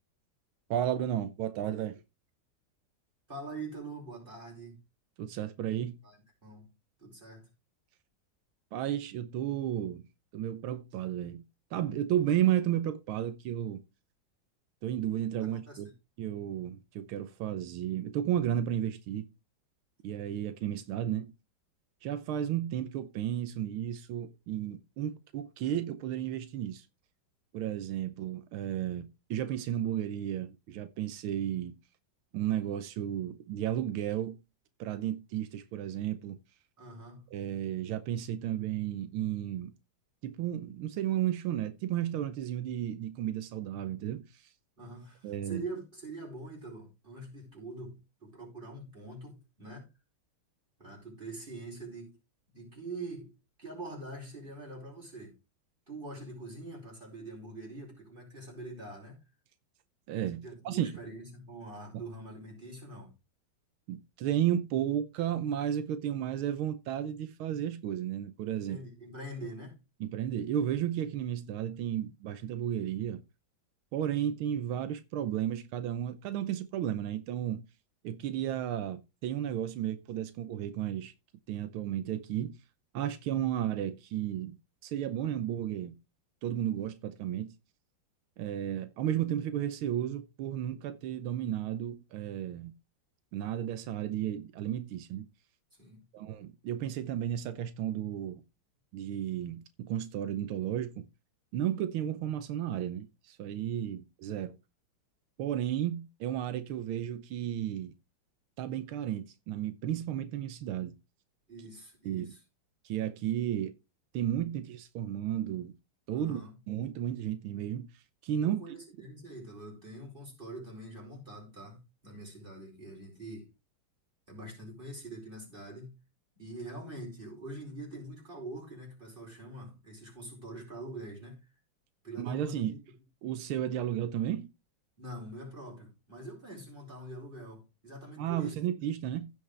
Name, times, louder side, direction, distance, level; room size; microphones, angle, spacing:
voice 1, 0.7-2.0 5.2-6.0 8.7-10.0 10.3-11.4 11.7-13.8 14.8-15.9 16.2-19.3 20.0-21.3 22.0-26.8 27.5-31.8 32.3-34.4 34.8-36.4 37.3-39.7 40.2-44.2 45.2-45.6 60.1-60.9 61.9-62.0 63.9-68.8 70.0-73.2 73.9-77.6 78.0-81.1 81.5-82.6 82.9-84.6 84.8-86.0 86.4-87.5 88.4-92.7 93.3-95.3 96.1-98.4 98.9-101.1 101.5-104.6 105.4-107.9 108.6-111.0 112.0-112.3 112.8-113.7 114.1-115.7 116.1-116.4 116.7-117.9 118.2-118.6 132.2-132.7 133.2-134.5 138.2-139.3, right 11 dB, 90° right, 1.6 m, -33 dB
voice 2, 3.3-4.8 6.0-6.7 7.0-7.5 15.4-15.8 36.8-37.3 44.8-49.9 50.8-52.1 52.5-55.4 55.9-59.2 60.4-63.1 68.5-69.8 95.8-96.1 111.5-112.4 116.1-116.5 118.4-123.5 124.3-125.9 126.4-131.4 132.0-132.8 135.0-138.6, right 2 dB, 25° right, 5.0 m, -44 dB
15.5 x 5.4 x 3.2 m
omnidirectional pair, 2.2 m